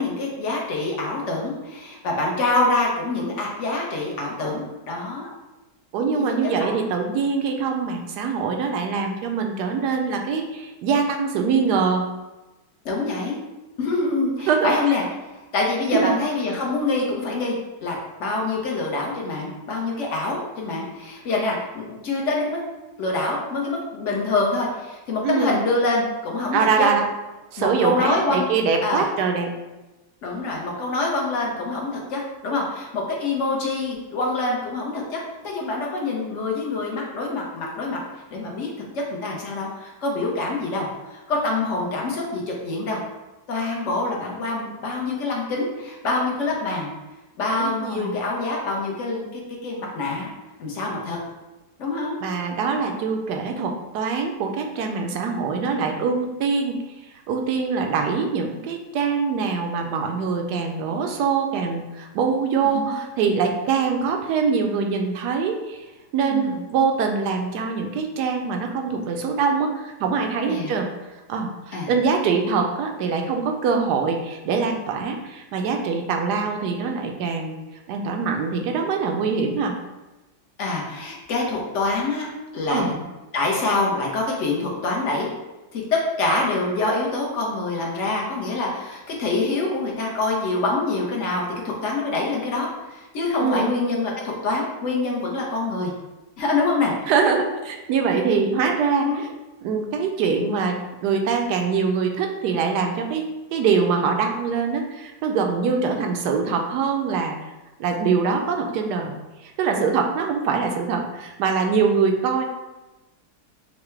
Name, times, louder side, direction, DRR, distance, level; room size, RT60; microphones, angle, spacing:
voice 1, 0.0-5.3 6.1-6.3 6.6-6.7 12.8-13.4 13.8-15.0 15.5-22.6 23.0-26.9 27.6-28.5 28.8-29.1 30.2-38.7 39.1-43.0 43.5-46.9 47.4-50.3 50.6-51.2 51.8-52.2 62.7-62.8 66.3-66.6 70.5-70.7 71.7-71.9 80.6-82.3 82.5-83.0 83.3-85.3 85.7-95.9 96.4-97.1 99.0-99.2, left 2 dB, 55° left, -2 dB, 1.0 m, -25 dB
voice 2, 5.9-12.1 14.5-15.0 15.9-16.1 25.2-25.6 26.5-27.0 27.5-29.5 47.6-48.2 52.2-56.8 57.3-65.8 66.1-70.9 71.3-77.6 77.9-79.8 82.7-82.9 93.4-93.8 97.1-99.3 99.6-107.4 107.8-109.2 109.4-112.4, right 5 dB, 85° right, 3 dB, 1.2 m, -23 dB
5.6 x 2.2 x 3.2 m, 1.1 s
omnidirectional pair, 1.7 m